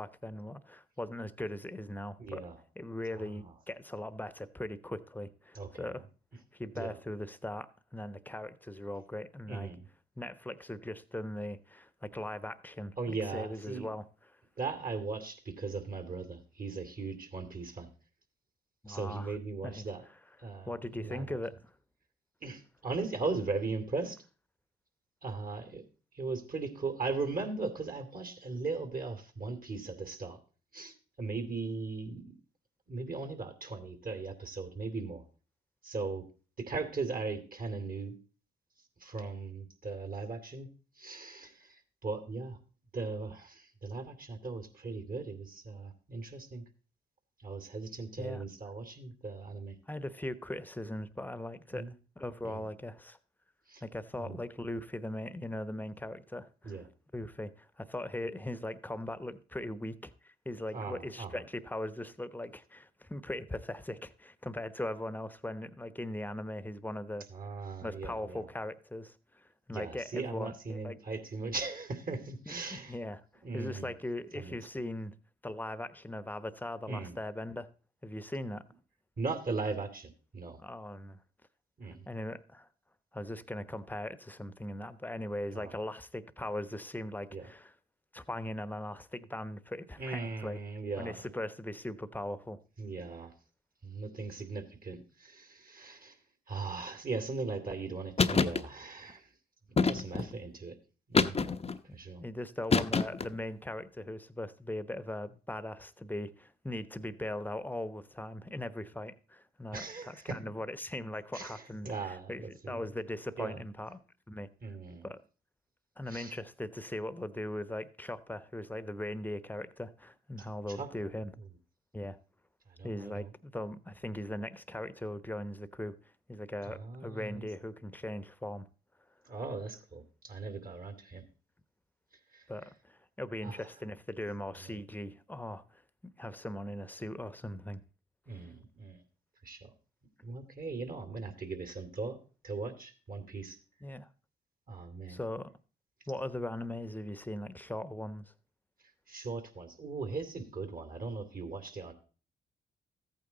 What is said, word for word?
back then wasn't as good as it is now, but yeah. it really oh. gets a lot better pretty quickly. Okay. So if you bear yeah. through the start, and then the characters are all great, and mm. like Netflix have just done the like live action oh, yeah. series See, as well. That I watched because of my brother. He's a huge One Piece fan, so ah. he made me watch that. Uh, what did you think of it? Honestly, I was very impressed. Uh, it, it was pretty cool. I remember because I watched a little bit of One Piece at the start, maybe maybe only about twenty, thirty episodes, maybe more. So the characters I kind of knew from the live action, but yeah, the the live action I thought was pretty good. It was uh, interesting. I was hesitant to yeah. even start watching the anime. I had a few criticisms, but I liked it overall, I guess. Like I thought, like Luffy, the main, you know, the main character. Yeah. Luffy. I thought his, his like combat looked pretty weak. His like ah, his stretchy ah. powers just looked like pretty pathetic compared to everyone else. When like in the anime, he's one of the ah, most yeah, powerful yeah. characters. And, yeah, like get see, everyone, I'm not seeing like, him fight too much. yeah, it's mm. just like you, if you've seen the live action of Avatar, The Last mm. Airbender. Have you seen that? Not the live action, no. Oh, no. Mm. Anyway, I was just going to compare it to something in that. But anyways, like elastic powers just seemed like yeah. twanging an elastic band pretty painfully mm, yeah. when it's supposed to be super powerful. Yeah, nothing significant. Ah, yeah, something like that you'd want it to be, uh, put some effort into it. For sure. You just don't want the, the main character who's supposed to be a bit of a badass to be need to be bailed out all the time in every fight, and that, that's kind of what it seemed like what happened. Ah, that was the disappointing yeah. part for me. Mm. But and I'm interested to see what they'll do with like Chopper, who's like the reindeer character, and how they'll Chopper. do him. Yeah, he's know. like the I think he's the next character who joins the crew. He's like a, oh, a reindeer who can change form. Oh, that's cool. I never got around to him. But it'll be interesting if they do more C G or have someone in a suit or something. Mm, mm, for sure. Okay, you know, I'm going to have to give it some thought to watch One Piece. Yeah. Oh, man. So, what other animes have you seen, like shorter ones? Short ones. Oh, here's a good one. I don't know if you watched it on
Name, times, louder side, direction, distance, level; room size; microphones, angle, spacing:
voice 1, 0.0-2.4 2.8-6.0 6.5-9.7 10.2-14.1 18.8-19.4 19.6-19.8 20.4-21.7 48.2-48.4 49.9-51.8 52.2-53.2 53.8-56.8 57.1-67.3 67.8-71.0 72.5-75.1 75.4-77.7 78.0-78.6 80.6-81.2 82.1-82.7 83.1-87.7 88.1-90.6 91.0-92.6 102.2-114.0 114.3-114.5 115.0-115.2 116.0-121.3 121.9-122.2 122.8-126.0 126.3-128.7 132.5-135.8 136.2-137.8 143.8-144.1 145.1-145.5 146.1-148.3, left 1 dB, 10° left, 1.1 m, -40 dB
voice 2, 2.2-2.6 3.1-3.5 5.5-5.9 6.7-7.0 9.5-9.9 13.0-13.9 14.6-17.9 18.9-20.0 20.4-21.4 22.4-24.2 25.2-25.8 26.1-30.4 30.7-32.2 32.9-35.2 35.8-36.3 36.6-38.1 39.0-40.7 41.0-42.6 42.9-46.6 47.4-49.7 51.7-51.9 52.4-52.7 53.7-53.8 54.2-54.4 56.6-56.9 60.7-61.4 67.3-68.5 69.7-73.0 73.4-73.9 74.3-74.6 76.9-77.2 79.2-80.6 81.8-82.1 85.5-85.7 87.3-87.5 90.0-91.2 92.8-93.3 93.8-96.2 96.5-99.3 99.8-100.7 101.1-101.4 101.9-102.2 109.7-110.4 111.3-112.8 113.4-113.6 114.6-115.1 116.1-116.3 120.4-120.9 122.8-123.3 126.6-127.5 129.3-131.2 132.3-132.4 133.4-133.6 134.6-134.8 138.3-139.0 139.4-139.7 140.2-142.2 142.4-143.6 144.7-145.2 149.1-151.9, right 4 dB, 50° right, 2.5 m, -38 dB
sound 1, 98.2-98.6 99.8-100.3 101.1-101.8 102.7-103.3, left 4 dB, 35° left, 0.9 m, -26 dB
14.0 x 8.9 x 4.0 m
supercardioid pair, 50°, 19 cm